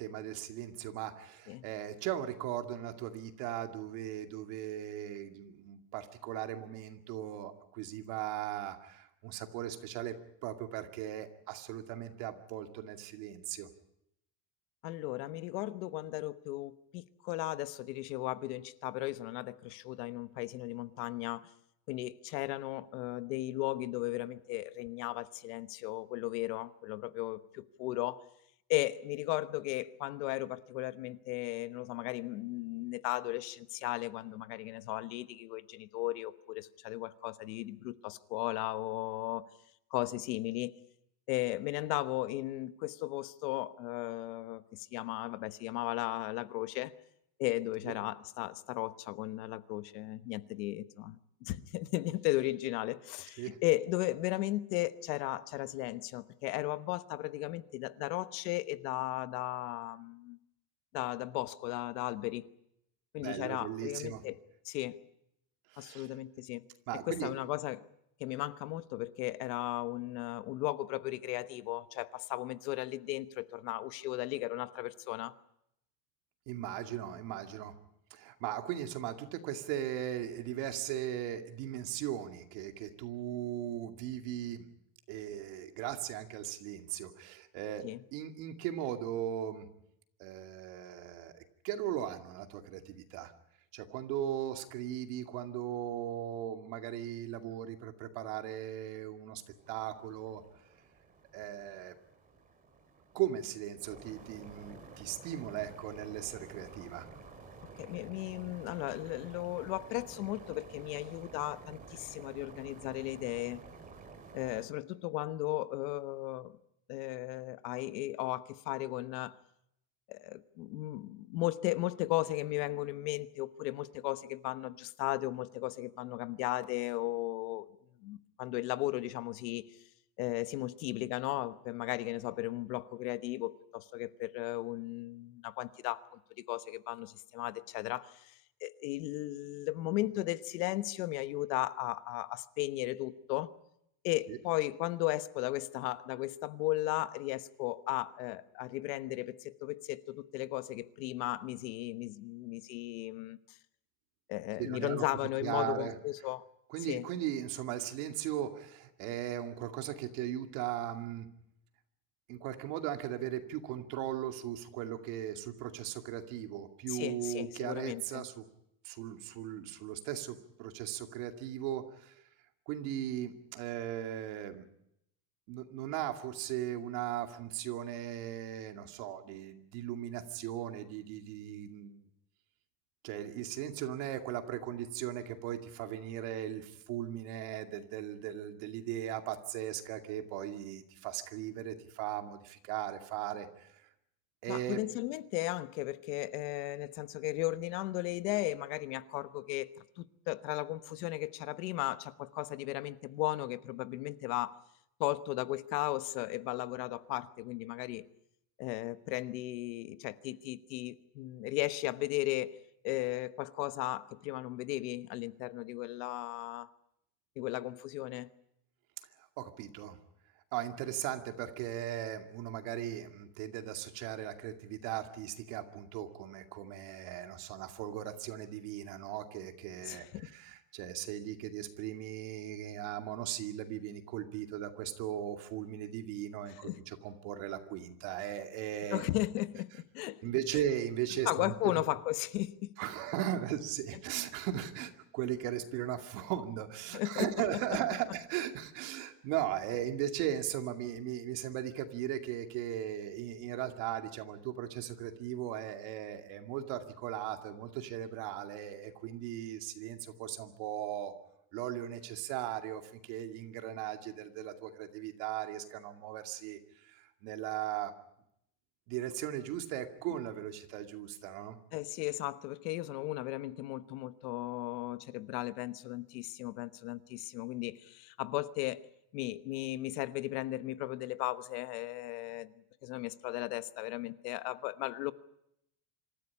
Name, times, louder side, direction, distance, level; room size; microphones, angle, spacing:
voice 1, 0.0-10.1 10.4-13.7 47.8-48.0 53.4-53.6 63.2-64.2 65.7-66.1 66.9-67.3 76.5-77.7 78.1-84.7 85.1-89.7 90.2-93.3 93.7-99.4 99.7-100.4 101.3-101.9 103.1-107.1 144.3-144.4 154.6-155.0 155.4-156.0 156.7-161.3 162.3-168.4 168.8-172.2 172.7-174.6 175.5-182.1 183.0-193.9 194.4-194.8 219.2-220.0 220.5-239.0 240.2-241.7 242.8-261.2 261.5-267.9 268.9-271.6, right 12 dB, 60° right, 2.5 m, -38 dB
voice 2, 14.8-21.5 21.9-28.2 28.7-39.5 39.9-40.7 41.3-46.9 47.4-60.4 60.9-62.5 63.1-64.4 64.6-65.0 65.8-66.7 67.1-67.8 68.2-75.3 87.8-88.0 107.8-113.6 114.3-116.5 116.9-119.4 120.1-127.7 128.0-129.7 130.2-136.2 136.5-143.5 144.0-153.6 154.3-156.4 156.9-157.0 166.9-168.2 194.5-199.7 200.0-204.5 205.0-208.0 208.6-212.6 212.8-216.7 217.4-218.3 229.8-230.3 236.5-236.8 238.9-240.2 241.2-242.7 246.9-247.6 271.7-278.9 279.1-282.5 282.8-285.1, left 18 dB, 80° left, 1.2 m, -36 dB
sound 1, 99.5-114.7, right 4 dB, 15° right, 2.4 m, -52 dB
26.5 x 14.5 x 9.9 m
cardioid pair, 170°, 47 cm